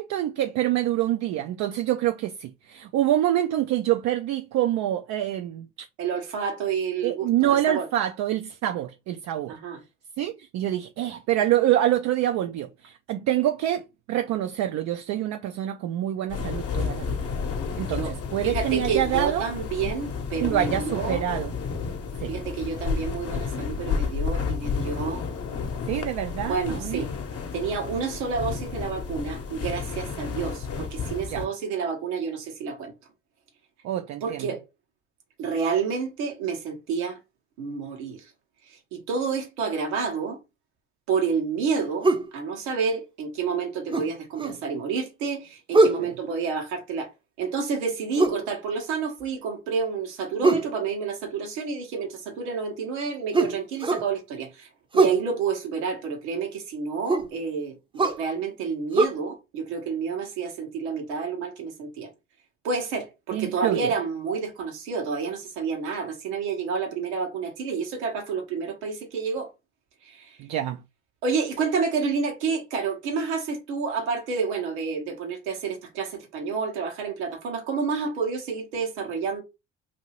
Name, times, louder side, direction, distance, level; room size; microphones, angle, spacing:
voice 1, 0.0-5.9 7.0-9.6 10.2-17.3 17.8-19.5 20.4-21.5 22.2-22.4 25.9-27.1 31.3-31.5 33.8-34.5 63.3-63.9 70.4-70.8, right 12 dB, 55° right, 0.4 m, -26 dB
voice 2, 6.0-7.9 9.5-9.8 17.8-18.1 18.4-21.2 22.3-25.2 26.5-27.1 27.5-32.9 34.2-34.6 35.4-37.2 37.6-38.3 38.7-40.4 41.1-47.1 47.4-62.1 62.6-69.5 70.0-70.4 71.2-79.4, right 5 dB, 85° right, 1.0 m, -29 dB
sound 1, 16.3-31.5, left 5 dB, 45° left, 0.9 m, -31 dB
Male Fight Grunts, 42.0-42.3 43.9-44.6 45.7-46.1 48.2-48.4 50.4-50.7 53.3-54.1 54.9-55.2 57.1-57.3 58.0-58.2 58.9-59.1, right 2 dB, 15° right, 0.6 m, -22 dB
2.7 x 2.7 x 3.0 m
hypercardioid pair, 60°, 33 cm